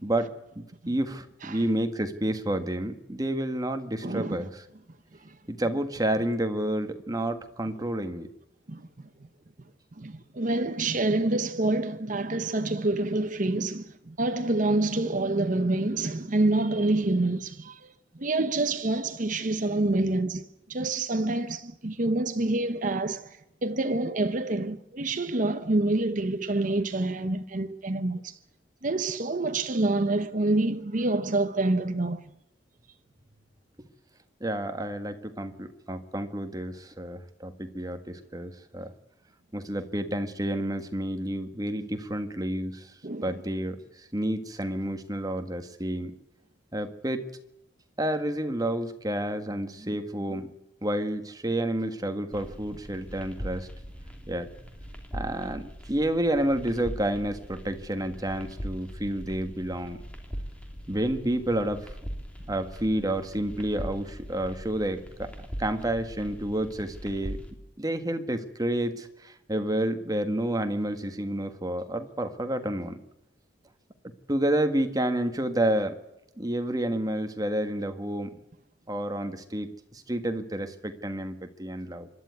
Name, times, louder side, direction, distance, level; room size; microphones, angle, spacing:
voice 1, 0.0-4.6 5.5-8.3 33.8-33.9 34.4-38.9 39.5-42.9 43.2-46.1 46.7-47.3 48.0-50.5 50.8-53.7 54.3-54.5 55.1-60.0 60.9-62.0 62.5-65.3 65.6-67.4 67.8-73.0 74.3-76.0 76.4-78.4 78.9-82.1, right 1 dB, 20° right, 1.6 m, -30 dB
voice 2, 4.0-4.5 5.2-5.4 8.7-9.1 10.0-28.4 28.8-32.2 43.0-43.4, right 2 dB, 45° right, 0.9 m, -27 dB
sound 1, 52.3-67.5, equal, 5° left, 2.9 m, -41 dB
25.5 x 12.0 x 9.6 m
head